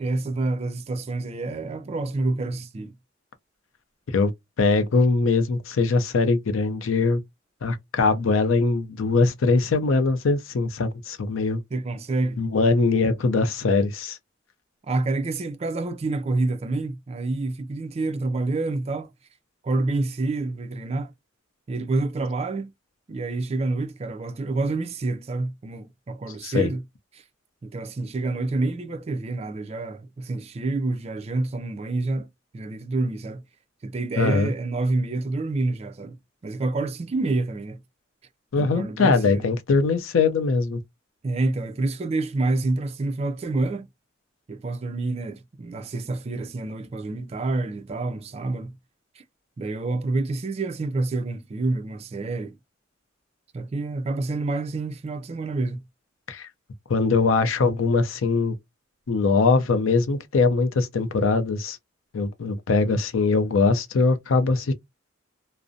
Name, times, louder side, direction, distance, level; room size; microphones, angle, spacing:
voice 1, 0.0-2.9 11.7-12.4 14.9-19.1 19.6-21.1 21.7-22.7 23.1-26.8 27.1-27.2 27.6-32.3 32.5-33.4 33.8-36.2 36.4-37.8 38.6-39.5 41.2-43.8 44.5-48.7 49.2-49.3 49.6-52.6 53.5-55.8, right 2 dB, 30° right, 0.3 m, -28 dB
voice 2, 4.6-7.2 7.6-11.6 12.4-14.2 26.4-26.7 34.2-34.5 38.5-40.8 56.3-56.5 56.9-58.6 59.1-61.8 62.1-64.7, left 4 dB, 90° left, 0.5 m, -22 dB
2.5 x 2.0 x 2.5 m
head